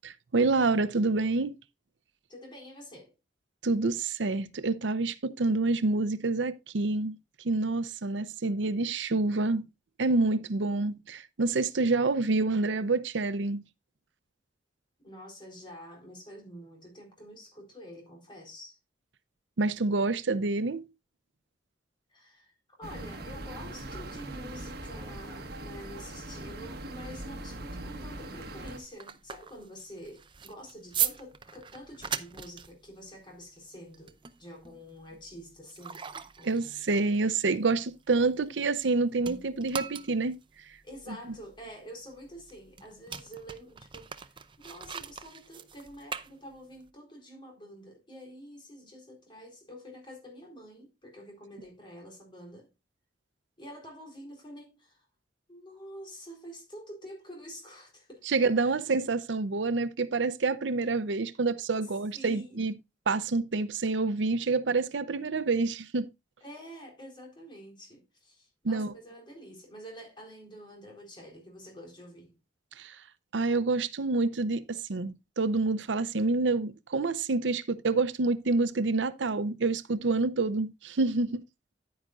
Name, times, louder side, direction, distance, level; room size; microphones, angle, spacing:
voice 1, 0.0-1.5 3.6-7.1 7.4-9.6 10.0-13.6 19.6-20.9 36.4-40.4 41.1-41.2 58.3-62.7 63.1-66.1 68.6-68.9 72.8-73.0 73.3-81.4, right 3 dB, 90° right, 0.7 m, -27 dB
voice 2, 2.3-3.2 15.0-18.8 22.1-36.9 40.8-52.7 53.6-55.0 55.5-58.3 58.6-58.8 62.1-62.7 66.4-72.4, equal, 25° left, 4.1 m, -47 dB
sound 1, 22.8-28.8, right 1 dB, 60° right, 1.5 m, -41 dB
sound 2, 28.6-38.9 39.2-46.9, right 8 dB, 25° right, 0.6 m, -39 dB
10.0 x 9.5 x 2.5 m
head